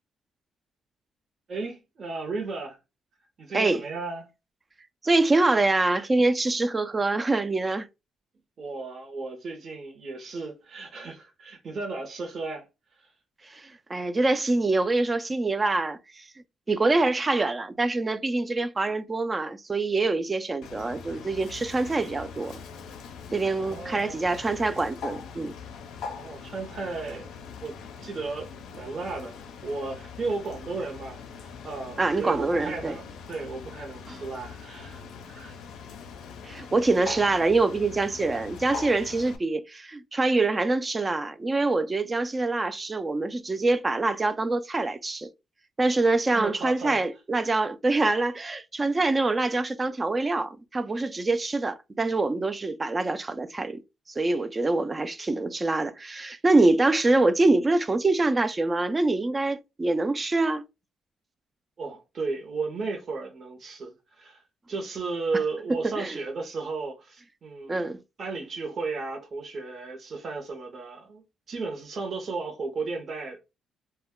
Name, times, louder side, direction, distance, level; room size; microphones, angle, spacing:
voice 1, 1.5-2.8 3.4-4.3 8.6-12.7 12.9-13.1 23.6-24.3 26.2-27.3 27.6-35.6 46.3-47.0 61.8-67.9 68.2-71.2 71.5-73.4, right 3 dB, 50° right, 0.8 m, -34 dB
voice 2, 5.0-7.9 13.4-16.3 16.7-22.5 23.3-25.5 32.0-32.9 34.1-34.2 36.4-45.3 45.8-53.8 54.2-60.6 66.0-66.2 67.7-68.0, right 2 dB, 25° right, 0.3 m, -25 dB
Bird, 20.6-39.4, left 6 dB, 80° left, 0.4 m, -42 dB
2.2 x 2.1 x 3.5 m
cardioid pair, 90°, 0 cm